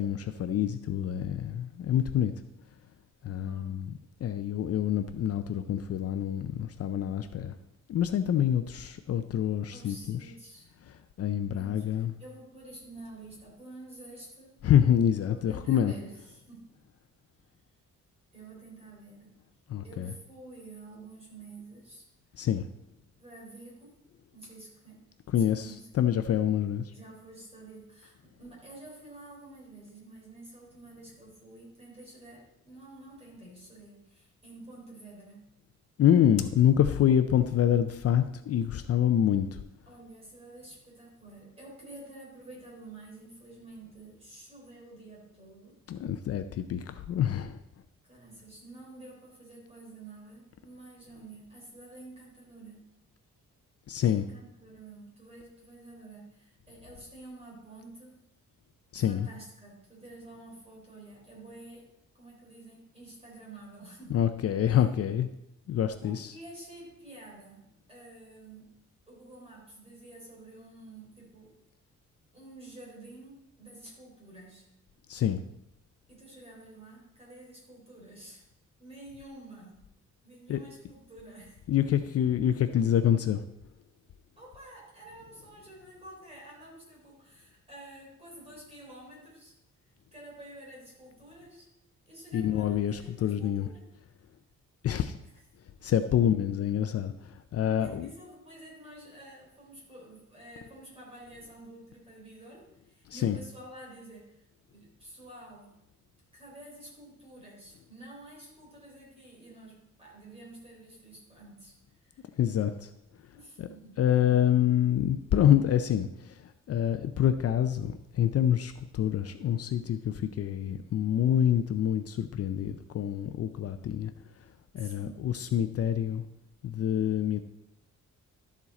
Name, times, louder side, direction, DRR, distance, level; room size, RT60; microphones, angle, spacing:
voice 1, 0.0-2.3 3.2-3.9 4.2-7.6 7.9-10.3 10.9-12.1 14.6-15.9 19.7-20.1 22.4-22.7 25.3-26.9 36.0-39.6 45.9-47.6 53.9-54.3 58.9-59.3 64.1-65.3 65.7-66.3 75.1-75.4 80.5-80.6 81.7-83.4 92.3-93.7 94.8-95.2 95.8-98.1 103.1-103.4 112.4-112.9 113.6-113.7 114.0-124.1 124.7-126.2 126.6-127.4, left 10 dB, 55° left, 9 dB, 0.5 m, -27 dB
voice 2, 3.2-3.8 9.7-10.7 11.5-14.6 15.2-16.7 18.3-19.3 19.8-22.0 23.2-24.0 24.3-25.1 25.5-25.8 26.9-35.4 39.9-45.8 48.0-52.9 54.0-58.2 58.9-61.9 62.1-64.3 64.6-64.8 66.0-68.8 69.1-71.6 72.3-74.7 76.1-78.4 78.8-79.8 80.2-81.7 84.4-89.5 90.1-91.7 92.1-93.9 97.8-104.4 104.7-105.8 106.3-112.3 113.3-114.0 124.8-125.3, right 2 dB, 20° right, -3 dB, 3.6 m, -49 dB
12.0 x 7.3 x 4.1 m, 0.84 s
wide cardioid pair, 180°, 30 cm